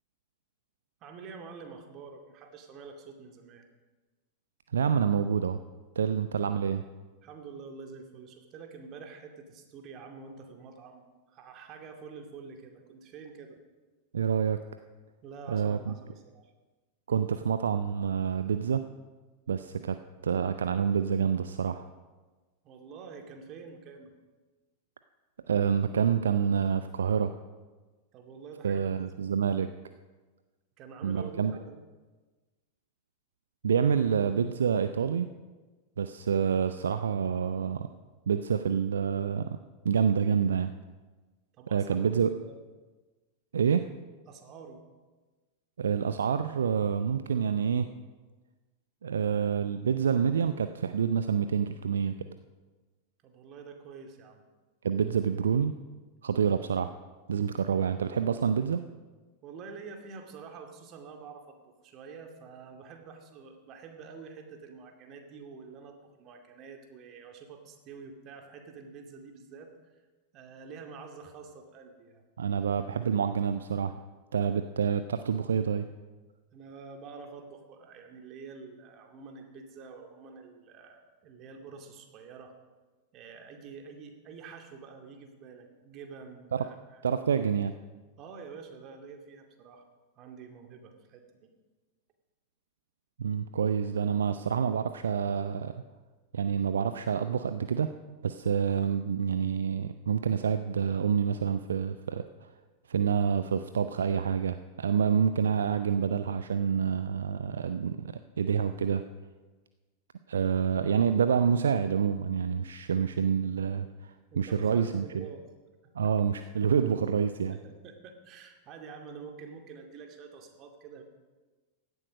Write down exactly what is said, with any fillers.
عامل ايه يا معلم؟ اخبارك؟ محدش سامع لك صوت من زمان. لا يا عم، انا موجود اهو. انت انت اللي عامل ايه؟ الحمد لله والله زي الفل. شفت لك امبارح حتة ستوري يا عم وانت في المطعم. ح- حاجة فل الفل كده. كنت فين كده؟ ايه رايك؟ لا عسل آه العسل الصراحة. كنت في مطعم آه بيتزا. بس كانت آه كان عليهم بيتزا جامده الصراحه. والله كان فين مكانه؟ آه المكان كان آه في القاهره. طب والله ده في, حاجة في كويسة. الزمالك. كان عامل ايه المكان بتاع ده؟ بيعمل آه بيتزا ايطالي. بس آه الصراحه آه، بيتزا في ال- آه، جامده جامده يعني. طب آه كانت اسعاره بيتزا. ايه طيب؟ ايه؟ اسعاره. آه الاسعار آه ممكن يعني ايه. آه البيتزا الميديوم كانت في حدود مثلا ميتين تلتمية كده. طب والله ده كويس يا عم. كانت بيتزا بيبروني خطيرة بصراحة، لازم تجربها. يعني انت بتحب اصلا البيتزا؟ والله ليا فيها بصراحة، وخصوصا ان انا بعرف اطبخ شوية، فبحب أحس... بحب قوي حتة المعجنات دي، واللي انا اطبخ المعجنات و- واشوفها بتستوي وبتاع. في حتة البيتزا دي بالذات آه ليها معزة خاصة في قلبي يعني. انا ب- بحب المعجنات بصراحة. انت بت... بتعرف تطبخ ايه طيب؟ انا بعرف اطبخ بقى، يعني اللي هي ال- عموما البيتزا، وعموما ال- اللي هي القرص الصغيرة. آه، اي اي اي حشو بقى يجي في بالك، جبن. تعرف تعرف تعجن يعني؟ اه يا باشا، لا ليا فيها بصراحة، عندي موهبة في الحتة دي. مم، كويس. ده انا ما الصراحة ما بعرفش أ- يعني ما بعرفش اطبخ قد كده. بس آم، يعني ممكن اساعد امي مثلا في في في انها في في طبخ اي حاجة. أما ممكن اعجن بدلها عشان آه، ايديها وكده. آه، يعني ببقى مساعد عموما، يعني مش مش ال... مش الطبخ عندك الرئيسي كده. اضافة. اه، مش اللي بيطبخ الرئيسي يعني. عادي يا عم، انا ممكن ممكن ادي لك شويه وصفات كده.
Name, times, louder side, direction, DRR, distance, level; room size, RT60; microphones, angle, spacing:
voice 1, 1.0-3.7 7.2-13.6 15.2-16.5 22.6-24.1 28.1-29.1 30.8-31.8 41.5-42.6 44.3-44.8 53.2-54.4 59.4-70.0 70.3-72.2 76.5-82.6 83.1-87.0 88.2-89.8 90.2-91.5 114.3-115.4 117.5-121.0, right 5 dB, 35° right, 4 dB, 2.3 m, -47 dB
voice 2, 4.7-5.6 6.0-6.8 14.1-14.6 15.5-15.9 17.1-18.9 19.5-21.9 25.5-27.3 28.6-29.7 31.0-31.5 33.6-35.3 36.0-37.9 38.3-39.6 39.8-40.7 41.7-42.3 43.5-43.9 45.8-47.9 49.0-52.2 54.8-55.7 56.2-56.9 57.3-58.8 72.4-74.0 74.3-75.9 86.5-86.6 87.0-87.7 93.2-95.7 96.3-97.9 98.2-102.2 102.9-109.0 110.3-115.3 115.9-117.6, right 7 dB, 65° right, 10 dB, 0.5 m, -27 dB
16.5 x 11.5 x 5.2 m, 1.3 s
figure-of-eight pair, 90°, 0 cm